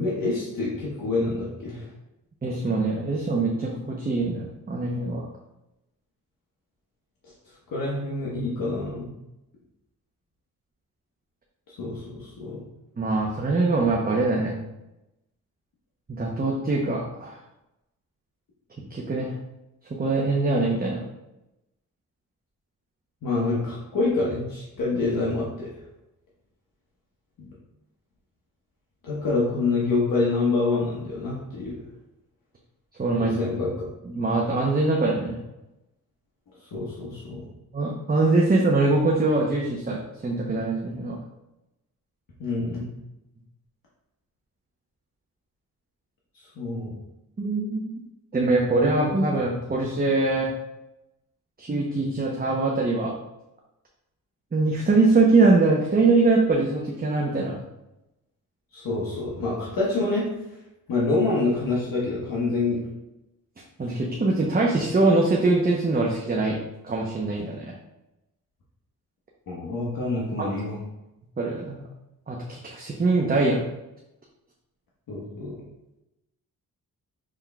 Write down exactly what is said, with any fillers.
え、絵師って結構上なんだっけ？絵師もね、絵師もめっちゃ心地いいんだよ。あの辺は。そこら辺がいいかな。そうそうそまあ、それでもやっぱあれだね。妥当っていうか、結局ね、そこら辺だよね、みたいな。う。まあなんかかっこいいからね。しっかりデザインもあって。だからこんな業界でナンバーワンなんだよなっていうその前、デザインばっか。まあ、あと安全だからね。そうそうそあ、安全性と乗り心地を重視した選択だね、その辺は。う。うん。そでもやっぱ俺は多分、ポルシェきゅういちいちのターボあたりは、に二人先なんだよ。二人乗りがやっぱ理想的かな、みたいな。う。そうそう。まあ形もね、まあロマンの話だけど完全に。あと結局別に大して人を乗せて運転するのは好きじゃないかもしれないんだね。うん、わかんなくもあ、ないわ。わかる。だから。あと結局責任大やん。そうそう。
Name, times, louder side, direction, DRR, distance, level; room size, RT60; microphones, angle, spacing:
voice 1, 0.0-1.9 7.7-9.1 11.7-12.6 23.2-25.7 27.4-27.5 29.0-31.8 33.2-33.9 36.6-37.4 42.4-42.9 46.3-47.0 58.7-60.3 60.9-62.8 69.5-70.8 75.1-75.6, left 3 dB, 65° left, -5 dB, 1.2 m, -27 dB
voice 2, 2.4-5.2 13.0-14.6 16.1-17.4 18.9-19.3 20.0-21.0 33.0-33.4 34.1-35.4 37.7-41.2 47.4-47.9 48.3-50.5 51.6-53.1 54.5-57.6 63.8-66.6 66.8-67.7 70.4-70.5 71.4-71.8 72.3-73.6, right 3 dB, 25° right, -1 dB, 0.8 m, -23 dB
6.2 x 3.5 x 2.3 m, 0.92 s
cardioid pair, 65°, 36 cm